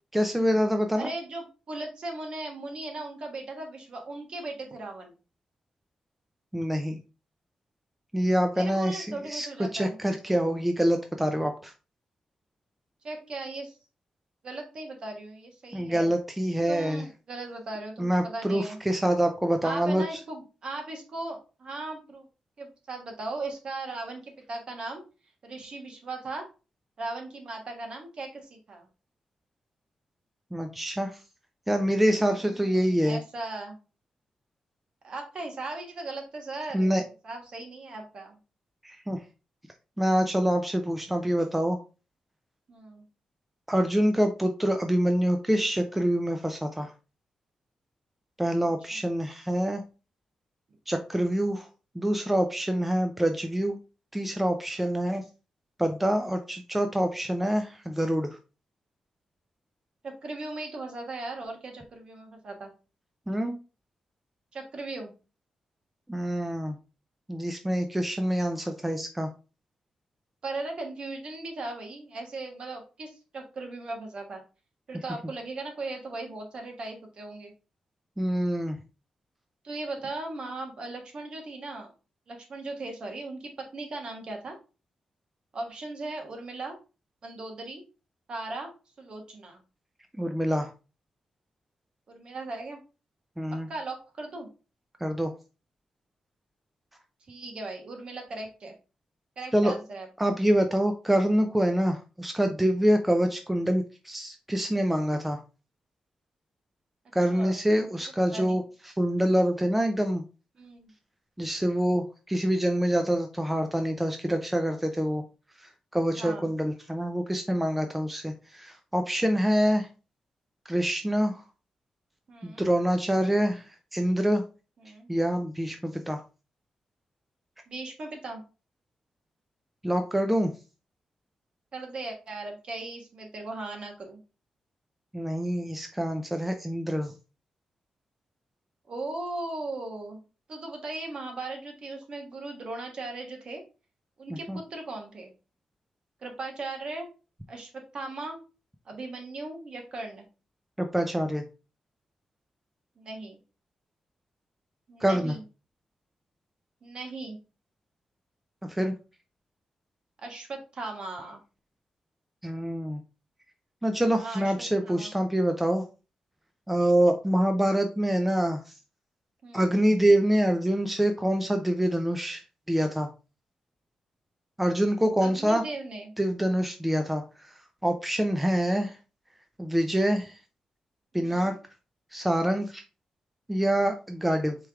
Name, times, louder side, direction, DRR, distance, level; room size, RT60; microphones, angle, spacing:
voice 1, 0.1-1.1 6.5-7.0 8.1-11.7 15.7-17.0 18.0-20.2 30.5-31.2 31.7-33.2 36.7-37.0 38.8-39.2 40.0-41.8 43.7-46.9 48.4-49.8 50.9-51.7 51.9-53.8 54.1-55.2 55.8-58.4 63.3-63.5 66.1-66.8 67.3-69.3 78.2-78.8 90.2-90.7 93.4-93.7 95.0-95.3 99.5-99.7 100.2-105.4 107.1-110.2 111.4-115.2 115.6-119.9 120.7-121.4 122.4-124.4 125.1-126.2 129.8-130.5 135.1-137.1 144.3-144.6 150.8-151.4 155.0-155.4 158.7-158.9 162.4-163.0 163.8-165.8 166.7-168.7 169.5-173.1 174.6-175.6 176.2-179.0 179.6-180.4 181.1-181.6 182.1-182.8 183.5-184.6, equal, 5° right, 5 dB, 0.5 m, -26 dB
voice 2, 1.0-5.1 8.5-10.0 13.0-13.7 14.4-16.1 16.7-18.8 19.6-22.3 22.6-25.0 25.4-26.5 27.0-28.9 32.3-33.8 35.0-36.9 37.2-38.4 42.7-43.1 60.0-62.7 64.5-65.1 70.4-74.4 74.9-77.5 79.6-81.9 82.3-84.6 85.5-86.8 87.2-87.8 88.3-88.7 89.0-89.6 92.1-92.8 93.5-94.5 97.3-98.7 99.4-100.3 107.3-107.6 108.3-108.6 110.6-110.9 116.2-116.5 122.3-122.7 124.8-125.1 127.7-128.4 131.7-134.2 138.9-140.2 140.5-143.6 144.2-145.3 146.2-147.1 147.5-148.4 148.9-150.3 153.0-153.4 154.9-155.4 156.8-157.4 160.2-161.4 164.1-164.5 164.9-165.1 169.4-169.6 175.2-176.1 181.1-181.5, right 2 dB, 50° right, 3 dB, 1.3 m, -38 dB
4.5 x 3.3 x 3.5 m, 0.32 s
wide cardioid pair, 120°, 2 cm